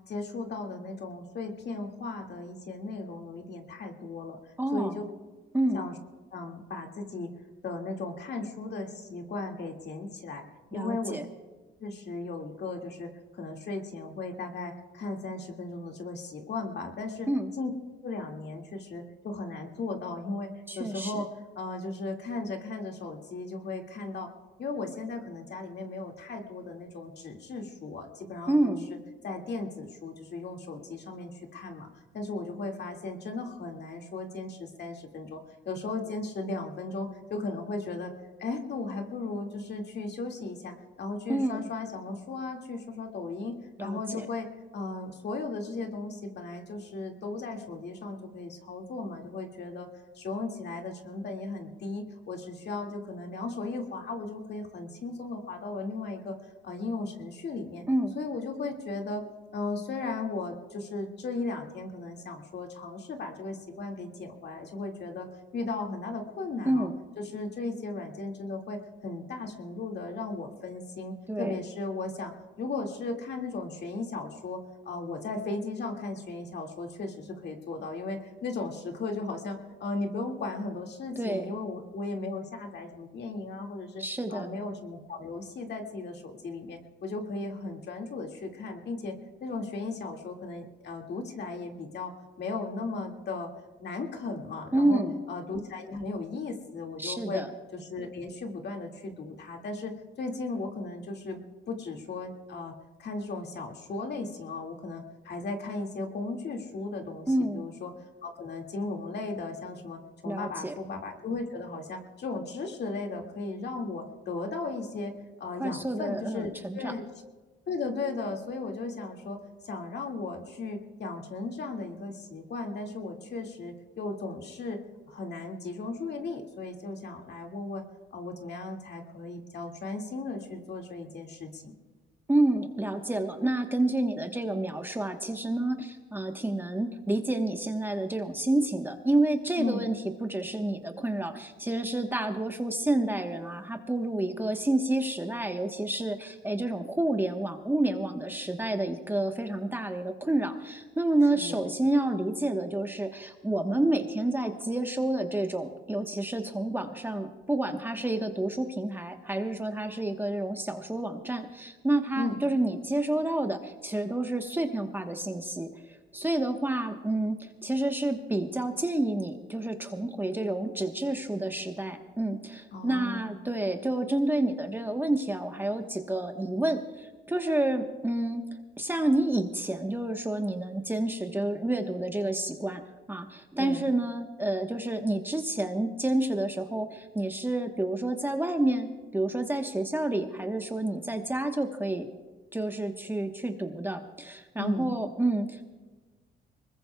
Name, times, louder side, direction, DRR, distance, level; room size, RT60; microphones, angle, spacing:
voice 1, 0.1-4.4 4.7-5.0 5.7-5.9 6.3-7.3 7.6-10.4 10.7-11.2 11.8-17.3 17.6-17.7 18.0-21.3 21.6-24.3 24.6-28.8 29.2-31.9 32.1-35.4 35.7-38.1 38.4-44.5 44.7-49.9 50.2-56.4 56.6-57.8 58.2-59.2 59.5-65.3 65.5-66.9 67.2-84.0 84.3-93.5 93.8-95.0 95.3-97.4 97.7-101.4 101.7-102.7 103.0-107.9 108.2-115.1 115.4-117.0 117.7-119.4 119.6-124.8 125.1-127.8 128.1-131.7 139.5-139.8 151.3-151.6 162.1-162.4 172.7-173.4 183.6-183.9 194.6-195.0, left 3 dB, 60° left, 2 dB, 2.1 m, -36 dB
voice 2, 4.6-5.0 5.5-5.8 10.7-11.2 17.3-17.5 20.7-21.2 28.5-28.9 41.3-41.7 43.8-44.3 57.9-58.2 66.7-67.0 71.3-71.6 81.2-81.5 84.0-84.5 94.7-95.2 97.0-97.5 107.3-107.7 110.2-110.8 115.6-116.9 132.3-178.4 178.8-182.8 183.1-192.1 192.5-195.6, right 1 dB, 10° right, 5 dB, 1.1 m, -29 dB
24.0 x 21.0 x 2.3 m, 1.3 s
cardioid pair, 90°, 20 cm